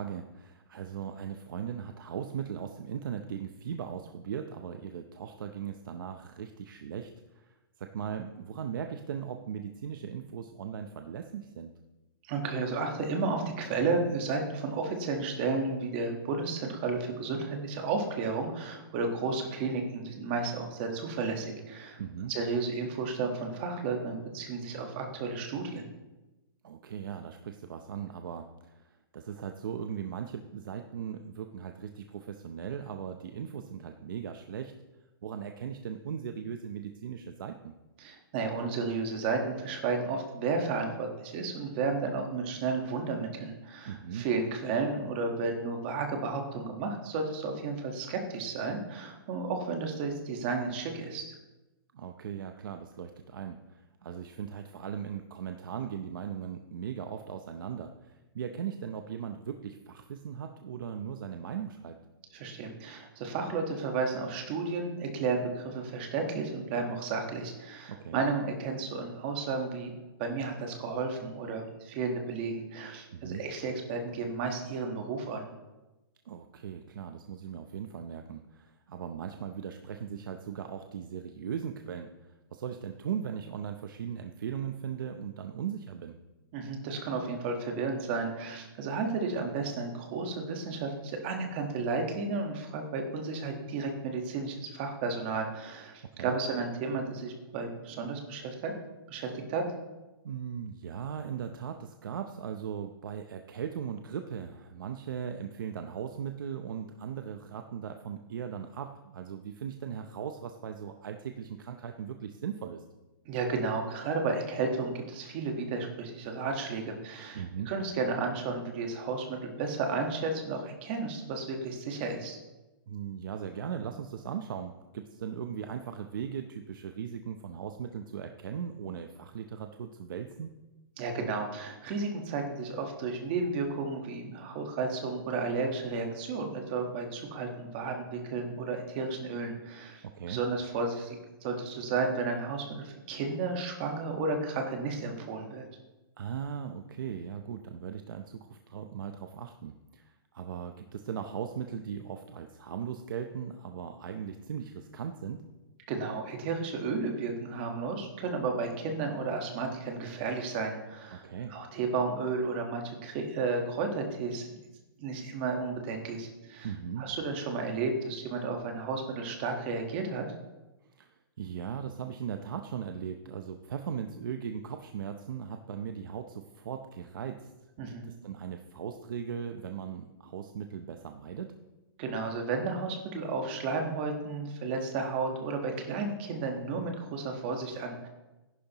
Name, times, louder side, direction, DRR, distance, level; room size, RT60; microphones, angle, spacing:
voice 1, 0.0-11.7 22.0-22.3 26.6-34.7 35.2-37.7 43.9-44.3 51.9-62.0 67.9-68.2 73.1-73.4 76.3-86.2 96.1-96.4 100.2-112.8 117.3-117.7 122.9-130.6 140.0-140.4 146.2-155.4 161.1-161.5 166.6-167.1 171.0-177.5 178.0-181.5, right 8 dB, 60° right, 6 dB, 0.7 m, -38 dB
voice 2, 12.3-22.0 22.2-25.9 38.0-51.3 62.3-69.9 70.2-75.5 86.5-98.7 99.1-99.6 113.2-122.4 131.0-145.7 155.9-164.6 165.0-166.7 167.0-170.2 177.8-178.1 182.0-188.1, right 4 dB, 25° right, 3 dB, 1.4 m, -33 dB
14.0 x 11.0 x 3.0 m, 1.1 s
hypercardioid pair, 175°, 12 cm